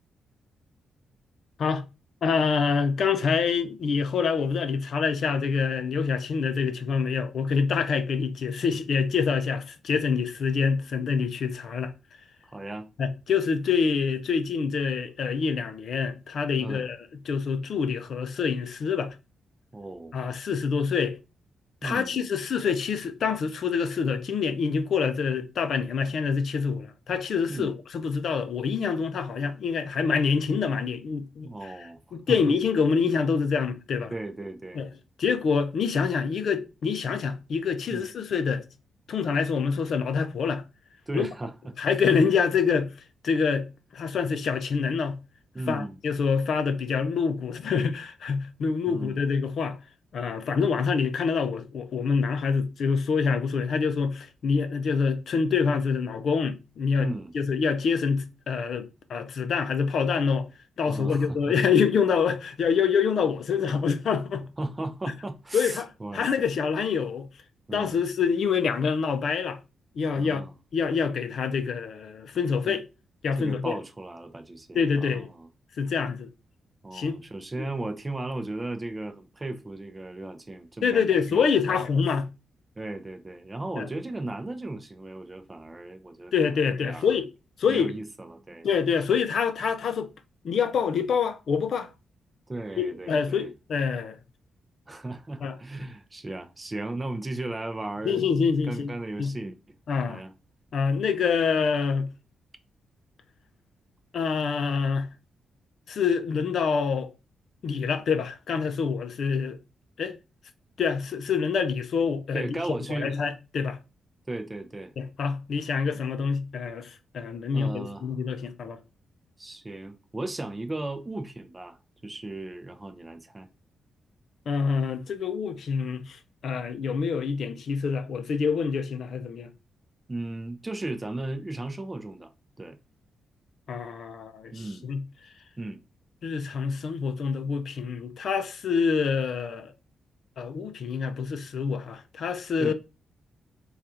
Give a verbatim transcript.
好，呃，刚才你后来我不知道你查了一下这个刘晓庆的这个情况没有？我可以大概给你解释一下，也介绍一下，节省你时间，省得你去查了。好呀。哎，就是最最近这呃一两年，他的一个嗯。就是说助理和摄影师吧，哦。啊，四十多岁，他嗯。七十四岁，七十当时出这个事的，今年已经过了这大半年了，现在是七十五了。他七十四，嗯。我是不知道的，我印象中他好像应该还蛮年轻的嘛，你你哦。你电影明星给我们的印象都是这样的，对吧？对对对。对，结果你想想一个，你想想一个七十嗯。四岁的，通常来说我们说是老太婆了，如果对呀。还跟人家这个这个，他算是小情人了，发嗯。就说发的比较露骨的露露骨的嗯。这个话。呃，反正网上你看得到我我我们男孩子就是说一下无所谓，他就说你就是称对方是老公，你要嗯。就是要节省呃呃子弹还是炮弹哦，到时候就说要用用到要要要用到我身上，我操！所以她她哇。那个小男友当嗯。时是因为两个人闹掰了，要要啊，要要给他这个分手费，要这个爆分手费。出来了吧这些对对对，啊。是这样子。哦，行。首先我听完了，我觉得这个很佩服这个刘晓庆这么大对对对，年纪了，所以他还红嘛。对对对，然后我觉得这个男的这种行为，我觉得反而我觉得可对对对，能有点儿所以所没有意以思了，对。对对，所以他他他说你要报你报啊，我不怕。对对呃，所对。以呃啊，是啊，行，那我们继续来玩儿行行行行行刚刚的游行。戏。好啊呀。啊，那个呃，是轮到你了，对吧？刚才是我是，哎，对啊，是是轮到你说我，呃，对，该你想我来我去。猜，对吧？对对对。对，好，你想一个什么东西？呃呃，人名或者什么东呃，西都行，好吧？行，我想一个物品吧，就是然后你来猜。嗯、这个物品呃有没有一点提示的？我直接问就行了，还是怎么样？嗯，就是咱们日常生活中的，对。啊、嗯。行。嗯。日常生活中的物品，它是呃物品应该不是食物哈，它对。是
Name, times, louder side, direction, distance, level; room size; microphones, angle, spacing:
voice 1, 2.2-11.9 13.0-17.0 17.3-19.2 20.1-21.2 21.8-31.7 32.1-34.1 34.8-34.9 35.2-38.7 39.1-40.6 41.1-41.3 41.8-42.9 43.2-43.7 43.9-45.2 45.7-49.8 50.1-57.1 57.3-60.5 60.8-64.5 65.5-65.9 66.1-67.3 67.7-69.6 70.0-70.4 70.7-72.8 73.2-73.8 74.7-75.3 75.8-76.3 76.9-77.2 77.6-77.7 80.8-82.3 83.8-83.9 86.3-87.3 87.6-87.9 88.6-90.1 90.4-91.9 92.8-94.2 95.4-95.6 98.0-98.9 99.2-99.3 99.9-100.2 100.7-102.1 104.1-105.1 105.9-107.1 107.6-109.6 110.0-110.2 110.8-112.6 112.9-113.8 115.0-118.8 124.5-129.5 133.7-135.0 136.2-139.7 140.4-142.7, left 6 dB, 55° left, 0.4 m, -26 dB
voice 2, 12.4-12.9 16.6-16.9 19.7-20.2 21.8-22.2 27.5-27.7 31.4-32.6 34.1-34.8 37.9-38.1 41.1-41.8 45.5-46.0 48.9-49.3 57.0-57.3 60.9-61.6 64.6-66.4 67.7-68.0 70.2-70.5 72.6-72.8 73.4-75.5 76.8-81.8 82.8-87.2 87.7-88.7 92.5-93.5 94.9-98.2 98.7-99.6 100.1-100.3 112.3-113.1 114.3-114.9 117.5-118.1 119.4-123.5 130.1-132.3 132.6-132.8 134.5-134.9 135.6-135.8 142.6-142.7, right 2 dB, 15° right, 0.4 m, -36 dB
4.7 x 2.4 x 2.7 m
wide cardioid pair, 165°, 0 cm